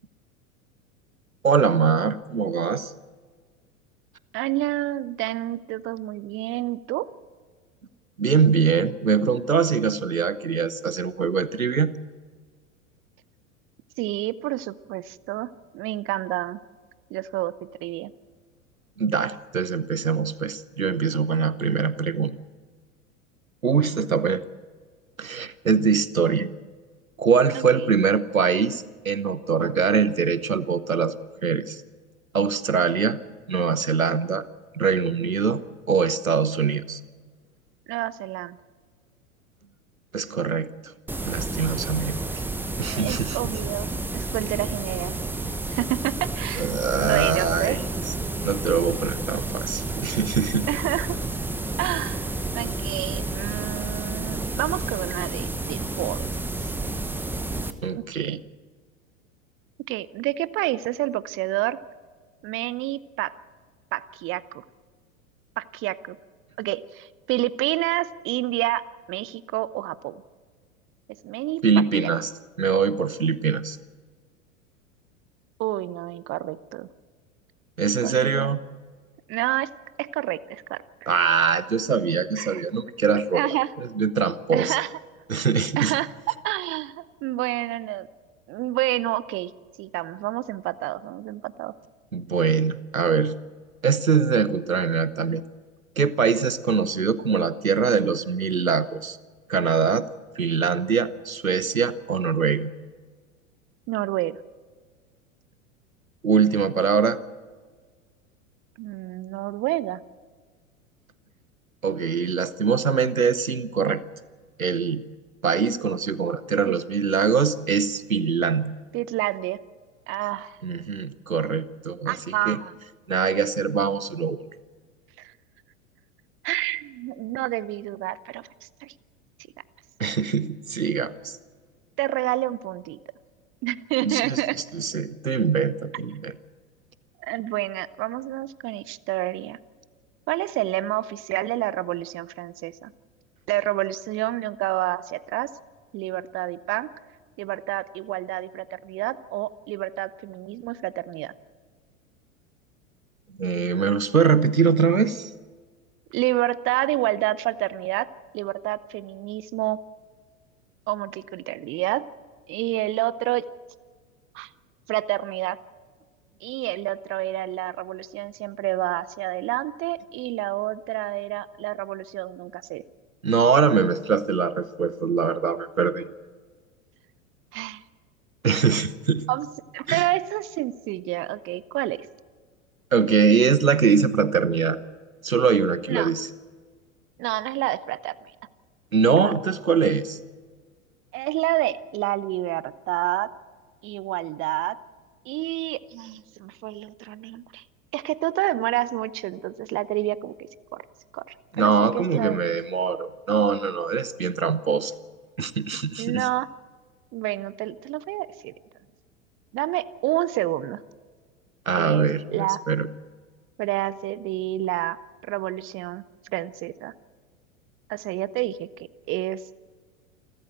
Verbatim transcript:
Hola Mar, ¿cómo vas? Hola, Dan, todo muy bien. ¿Y tú? Bien, bien. Me preguntaba si de casualidad querías hacer un juego de trivia. Sí, por supuesto. Me encantan los juegos de trivia. Dale, entonces empecemos pues. Yo empiezo con la primera pregunta. Uy, esta está buena. Es de historia. ¿Cuál fue el Ok. primer país en otorgar el derecho al voto a las mujeres? ¿Australia, Nueva Zelanda, Reino Unido o Estados Unidos? Nueva Zelanda. Es correcto, lastimosamente. Es obvio. Es cultura general. Bueno, Ay, pues. no te lo voy a poner tan fácil. Ok. mm, vamos con una de deportes. Ok. Ok. ¿De qué país es el boxeador Manny Pa- Pacquiao? Pacquiao. Ok. ¿Filipinas, India, México o Japón? Es Manny Pacquiao. Filipinas. Me voy por Filipinas. Uy, no, incorrecto. ¿Es en serio? Continúa. No, es, es correcto, es correcto. Ah, yo sabía, yo sabía. No me quieras robar. Es bien tramposa. Bueno, no. Bueno, ok, sigamos. Vamos empatados, vamos empatados. Bueno, a ver. Este es de cultura general también. ¿Qué país es conocido como la Tierra de los Mil Lagos? ¿Canadá, Finlandia, Suecia o Noruega? Noruega. Última palabra. Mm, Noruega. Ok, lastimosamente es incorrecto. El país conocido como la Tierra de los Mil Lagos es Finlandia. Finlandia. Ah, Ujú, correcto. Así que ajá. nada hay que hacer, vamos uno a uno. No debí dudar, pero bueno, está bien. Sigamos. Sigamos. Te regalé un puntito. Sí, sí, sí, sí. Te inventa, te inventa. Bueno, vámonos con historia. ¿Cuál es el lema oficial de la Revolución Francesa? La revolución nunca va hacia atrás, libertad y pan, libertad, igualdad y fraternidad o libertad, feminismo y fraternidad. Eh, ¿me los puedes repetir otra vez? Libertad, igualdad, fraternidad, libertad, feminismo o multiculturalidad y el otro, fraternidad. Y el otro era la revolución siempre va hacia adelante y la otra era la revolución nunca se No, ahora me mezclaste las respuestas, la verdad, me perdí. Obs- Pero eso es sencilla, ok, ¿cuál es? Ok, es la que dice fraternidad. Solo hay una que lo No, dice. no, no es la de fraternidad. No, entonces ¿cuál es? Es la de la libertad, igualdad y... ay, se me fue el otro nombre. Es que tú te demoras mucho, entonces la trivia como que se corre, se corre. Pero sé No, que es como que la me de... demoro. No, no, no, eres bien tramposa. No, bueno, te, te lo voy a decir entonces. Dame un segundo. A Es ver, me la espero. frase de la Revolución Francesa. O sea, ya te dije que es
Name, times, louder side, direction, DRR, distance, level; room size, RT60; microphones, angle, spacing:
voice 1, 1.4-2.9 8.2-12.0 19.0-22.4 23.6-24.4 25.2-26.5 27.2-31.8 32.3-33.2 33.5-34.4 34.7-35.6 35.9-37.0 40.1-40.9 41.3-42.4 42.8-43.5 46.6-47.8 48.4-50.7 57.8-58.4 71.6-72.3 72.6-73.8 77.8-78.6 81.1-84.8 85.3-85.9 92.1-93.4 93.8-95.4 96.0-99.2 99.5-100.1 100.4-102.7 106.2-107.2 111.8-114.0 114.6-115.1 115.4-118.7 120.6-122.2 122.4-122.6 123.1-124.5 130.0-131.4 134.0-134.4 134.7-136.3 153.4-155.3 173.2-176.1 178.4-179.3 179.9-180.1 182.9-184.8 185.2-186.3 188.9-190.2 201.5-204.9 205.4-206.3 211.7-212.9, right 6 dB, 85° right, 17 dB, 1.0 m, -23 dB
voice 2, 4.3-7.1 14.0-16.6 17.1-17.5 17.8-18.1 27.5-27.9 37.9-38.6 41.6-41.8 42.9-45.1 45.7-46.7 47.1-47.8 50.0-50.1 50.7-51.2 51.8-52.3 52.5-56.2 56.6-56.7 57.9-58.4 59.9-61.8 62.4-63.3 63.9-64.6 65.6-66.2 66.6-70.2 71.2-71.6 72.0-72.1 75.6-76.9 78.0-78.6 79.3-79.7 80.0-81.1 82.4-82.6 83.3-83.7 84.5-84.9 85.8-86.1 86.4-88.1 88.5-89.5 89.8-91.7 103.9-104.4 108.8-110.0 116.7-116.8 118.9-119.6 120.1-120.6 122.1-122.7 125.2-125.3 126.4-128.9 132.0-133.0 133.6-134.6 137.2-139.6 140.3-142.9 143.5-145.5 145.9-146.9 147.4-151.3 156.1-158.1 158.3-159.8 160.9-162.1 162.5-163.4 164.3-164.5 164.9-165.6 166.4-172.8 177.5-177.8 179.3-179.5 179.7-182.0 185.9-186.1 187.2-188.1 189.2-189.3 191.1-193.3 193.8-194.8 195.3-197.6 197.9-200.8 201.1-201.2 201.6-202.5 206.0-206.5 207.1-208.5 209.5-210.8 211.8-212.6 213.6-215.0 215.2-216.0 216.3-216.9 217.9-219.4, right 17 dB, 30° right, 19 dB, 0.8 m, -28 dB
sound 1, 41.1-57.7, right 2 dB, 5° right, 1.0 m, -30 dB
29.0 x 13.5 x 7.8 m, 1.5 s
figure-of-eight pair, 90°, 40 cm